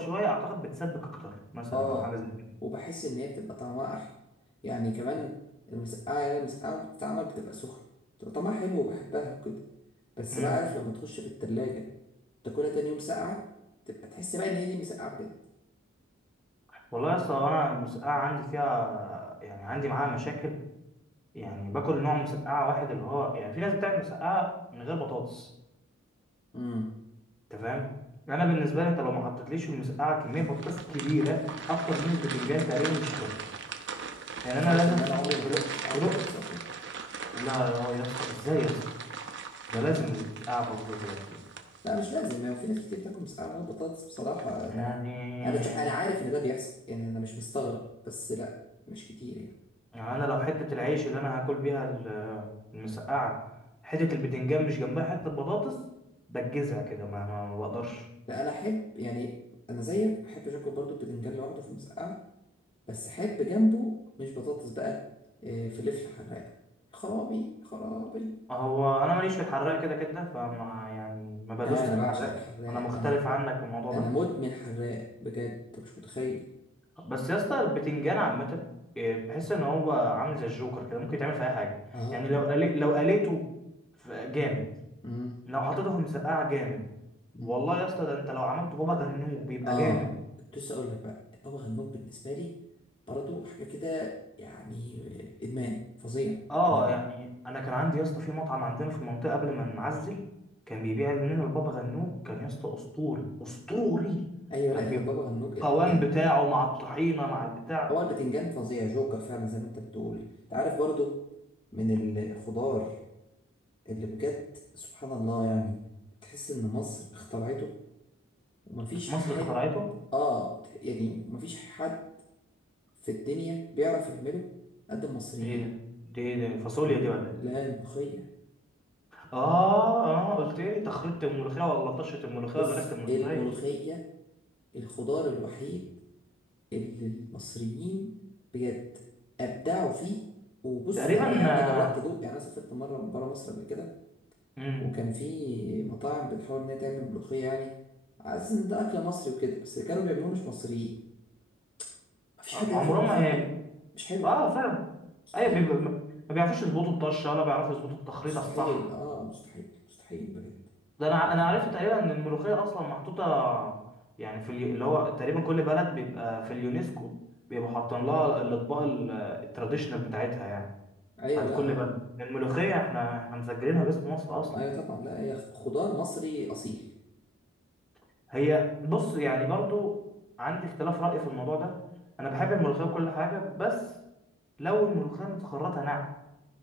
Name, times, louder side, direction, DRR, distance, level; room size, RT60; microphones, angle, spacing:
voice 1, 0.0-2.2 10.3-10.5 16.7-20.6 21.3-25.5 27.5-27.9 28.3-33.3 34.4-35.0 35.4-35.6 35.9-36.2 37.3-38.8 39.7-41.4 44.7-45.8 49.9-53.4 53.8-55.8 56.3-58.1 68.5-71.8 72.1-72.3 72.7-74.0 77.0-78.6 79.0-81.7 82.1-83.5 84.0-84.6 85.5-86.8 87.4-90.1 96.5-100.2 100.7-104.3 104.7-105.0 105.6-107.9 119.1-119.9 125.4-125.7 126.1-127.3 129.1-133.4 141.0-141.9 144.6-144.9 152.5-153.5 154.2-154.8 155.3-155.9 156.3-158.8 161.0-163.7 164.2-167.2 167.5-170.7 171.4-171.9 172.2-174.5 178.3-180.0 180.4-181.8 182.2-183.8 184.6-186.0, equal, 5° left, -2 dB, 2.3 m, -29 dB
voice 2, 1.7-2.1 2.6-4.1 4.6-5.4 5.7-7.8 8.2-9.6 10.2-11.9 12.4-13.4 13.9-15.3 26.5-26.9 34.6-36.7 39.7-40.1 41.8-45.0 45.4-48.6 48.9-49.5 58.3-59.3 59.7-62.2 62.9-65.0 65.4-66.5 66.9-68.4 71.6-73.2 73.9-76.4 81.9-82.4 85.0-85.3 87.3-87.6 89.6-90.1 90.5-92.6 93.1-96.4 96.7-96.8 104.5-106.0 107.9-110.2 110.5-111.2 111.7-113.0 113.9-114.4 114.7-115.8 116.2-117.7 118.7-119.5 120.1-122.0 123.0-124.5 124.9-125.7 126.9-127.1 127.4-128.2 132.6-132.8 133.1-134.1 134.7-135.9 136.7-138.1 138.5-138.9 139.4-140.3 140.6-143.9 144.8-147.7 148.2-151.0 152.4-153.4 153.9-154.3 155.4-155.6 158.3-159.7 160.0-160.5 161.3-161.4 171.2-171.9 174.5-176.9, left 1 dB, 25° left, 1 dB, 0.9 m, -33 dB
sound 1, 30.3-43.0 43.4-43.6 44.2-44.7, right 6 dB, 55° right, 1.0 m, -39 dB
15.0 x 10.0 x 3.1 m, 0.86 s
head